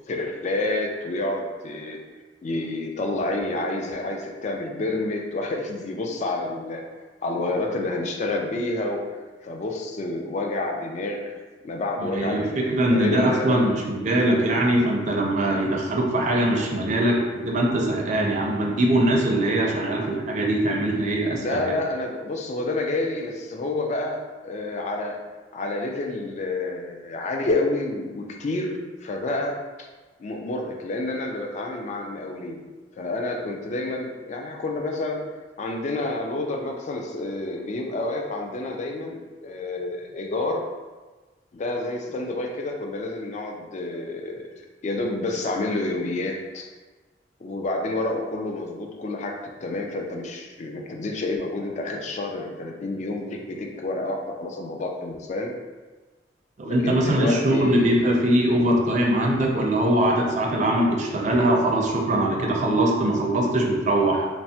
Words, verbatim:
رحلات ويقعد يطلع عيني، عايز عايزك تعمل بيرمت وعايز يبص على على الوايرات اللي هنشتغل بيها، فبص وجع دماغ ما بعد وجع دماغ. الفكرة إن ده أصلا مش مجالك يعني، فأنت لما يدخلوك في حاجة مش مجالك تبقى أنت زهقان يا عم، ما تجيبوا الناس اللي هي شغالة في الحاجة دي تعملها إيه أسهل. لا لا انا بص، هو ده مجالي، بس هو بقى آه، على على ليفل آه، عالي قوي وكتير، فبقى م- مرهق، لان انا اللي بتعامل مع المقاولين. فانا كنت دايما يعني كنا مثلا عندنا لودر مثلا آه، بيبقى واقف عندنا دايما آه، ايجار، ده زي ستاند باي كده، كنا لازم نقعد آه، يا دوب بس اعمل له يوميات، وبعدين ورقه كله مظبوط، كل حاجته تمام، فانت مش ما بتبذلش اي مجهود، انت اخر الشهر ثلاثين يوم تك تك ورقه واحده، خلاص الموضوع خلص، فاهم؟ طب أنت لكن مثلا الشغل دلوقتي بيبقى فيه أوفر تايم عندك، ولا هو عدد ساعات العمل بتشتغلها وخلاص شكرا على كده خلصت، ما خلصتش بتروح؟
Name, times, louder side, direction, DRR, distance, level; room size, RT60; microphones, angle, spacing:
voice 1, 0.1-2.0 2.4-6.8 7.2-9.2 9.4-13.8 21.3-25.2 25.5-29.9 30.2-32.6 33.0-35.2 35.6-40.7 41.5-44.5 44.8-46.7 47.4-55.6 56.6-58.2, left 2 dB, 40° left, 2 dB, 0.3 m, -29 dB
voice 2, 12.0-21.7 56.6-64.3, right 1 dB, 40° right, 0 dB, 0.4 m, -22 dB
3.3 x 2.0 x 2.7 m, 1.3 s
head